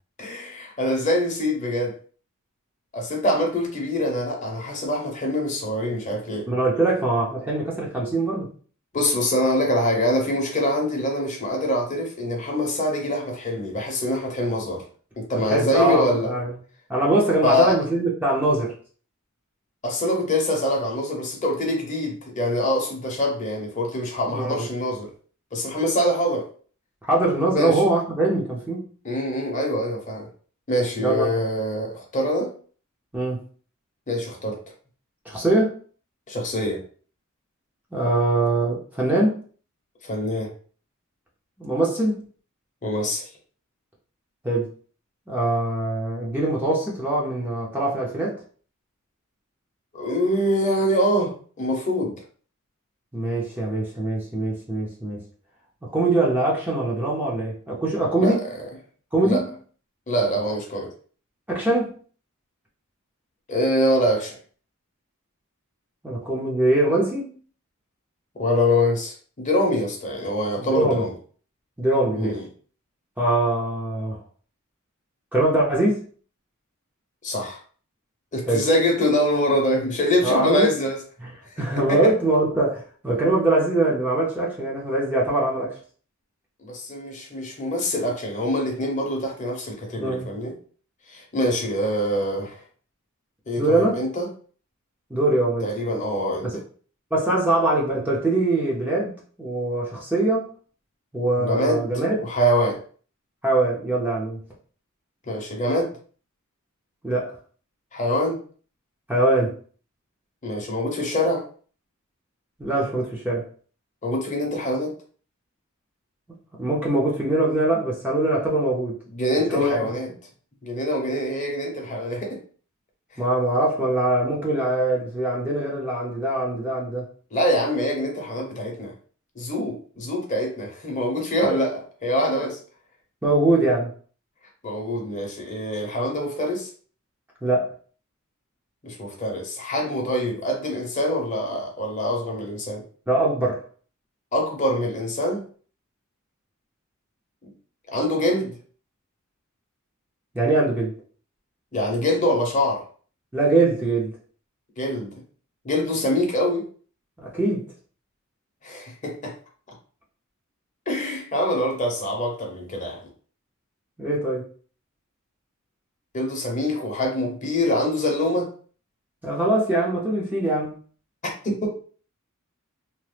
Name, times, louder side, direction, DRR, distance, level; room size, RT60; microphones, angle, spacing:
voice 1, 0.2-1.9 2.9-6.5 8.9-14.8 15.2-16.3 17.4-17.8 19.8-25.1 25.5-26.5 27.5-27.8 29.0-30.3 30.7-32.5 34.1-34.6 36.3-36.8 40.0-40.5 42.8-43.3 49.9-52.1 58.2-58.4 59.2-59.4 60.1-60.9 63.5-64.4 68.4-71.1 72.1-72.4 77.2-77.6 78.3-81.0 81.5-81.6 81.9-82.0 86.6-90.5 91.1-92.6 93.5-94.3 95.6-96.5 101.4-101.9 102.2-102.8 105.3-105.9 107.9-108.4 110.4-111.4 114.0-114.9 119.1-120.1 120.6-122.4 127.3-128.9 129.4-132.6 134.6-136.7 138.8-142.8 144.3-145.4 147.9-148.6 151.7-152.8 154.8-155.1 155.6-156.6 158.6-159.3 160.9-163.0 166.1-168.5 171.4-171.7, left 1 dB, 35° left, 1 dB, 0.7 m, -24 dB
voice 2, 6.5-8.5 15.3-16.5 16.9-18.7 24.3-24.6 27.0-28.9 31.0-31.3 33.1-33.4 35.3-35.7 37.9-39.4 41.6-42.2 44.4-44.7 45.3-48.4 53.1-55.2 55.8-58.4 59.1-59.5 61.5-61.9 66.0-67.3 70.6-71.0 71.8-72.4 73.2-74.2 75.3-76.0 78.5-78.6 80.2-80.7 81.2-81.3 81.6-85.7 90.0-90.3 93.6-94.0 95.1-95.7 96.4-96.5 97.1-100.5 101.1-102.2 103.4-104.4 107.0-107.3 109.1-109.5 112.6-113.4 116.6-118.9 119.5-119.9 123.2-127.1 131.5-131.6 132.3-132.4 133.2-133.9 137.4-137.7 143.1-143.6 150.3-150.9 153.3-154.1 157.2-157.6 164.0-164.4 169.2-170.7, right 2 dB, 10° right, -4 dB, 0.6 m, -22 dB
2.9 x 2.1 x 3.2 m, 0.43 s
head